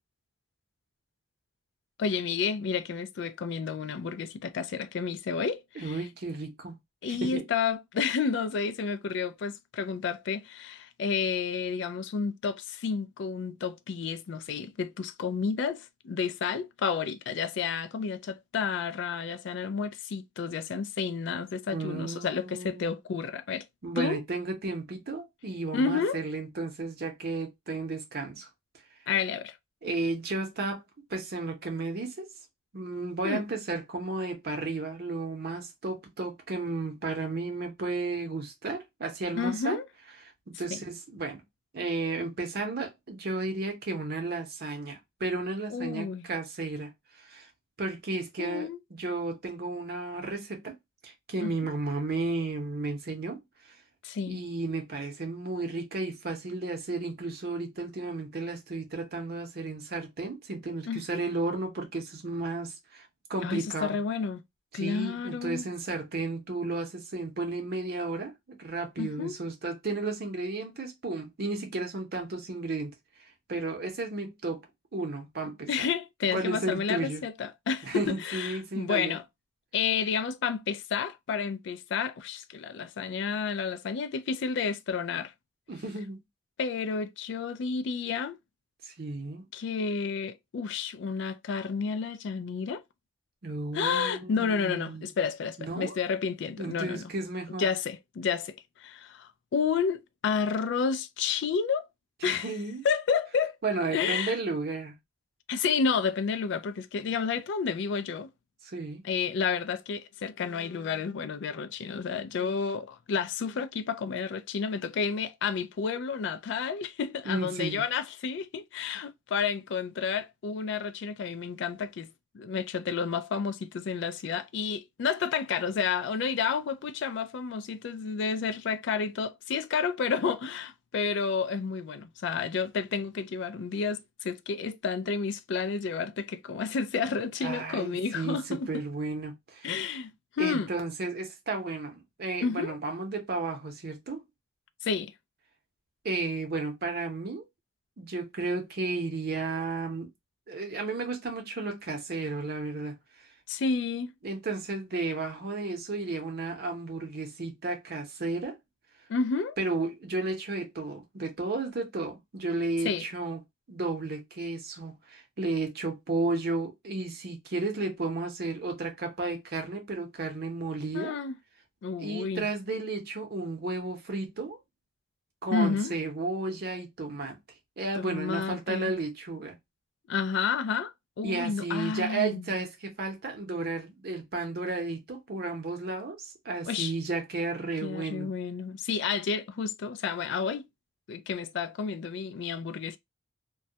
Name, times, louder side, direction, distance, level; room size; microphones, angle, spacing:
voice 1, 2.0-6.0 7.0-23.7 24.0-24.2 25.7-26.2 29.1-29.6 33.2-33.4 39.3-39.9 40.7-40.8 45.7-46.3 48.4-48.8 51.4-51.7 54.0-54.4 60.9-61.2 63.4-64.4 64.7-65.7 69.0-69.3 75.7-79.2 79.7-85.3 86.6-88.4 89.5-92.8 93.7-97.0 97.6-101.9 102.2-102.5 102.8-103.6 103.9-104.4 105.5-108.3 109.0-138.7 139.6-140.1 140.4-140.7 142.4-142.8 144.8-145.1 153.5-154.1 159.1-159.6 162.8-163.0 170.9-171.3 171.8-172.5 175.5-175.9 178.0-178.9 180.1-182.6 186.7-186.9 187.8-190.7 191.1-193.0, left 6 dB, 65° left, 0.3 m, -31 dB
voice 2, 5.8-6.8 7.1-7.4 21.7-22.9 23.8-28.5 29.8-30.8 31.1-32.3 32.7-39.8 40.5-41.4 41.7-46.9 47.2-47.5 47.8-50.7 51.0-53.8 54.3-64.0 64.7-72.9 73.5-74.6 74.9-75.9 76.3-77.2 77.8-79.2 85.7-86.2 88.8-89.5 93.4-95.1 95.6-96.0 96.6-97.7 102.2-102.8 103.6-104.9 108.6-109.0 117.2-117.8 137.4-139.7 140.4-144.2 146.0-147.5 148.0-150.1 150.5-153.3 154.2-158.6 159.6-163.4 163.7-171.1 172.0-174.6 175.4-177.4 177.8-179.6 181.2-188.3, right 3 dB, 55° right, 0.7 m, -33 dB
2.2 x 2.0 x 2.7 m
head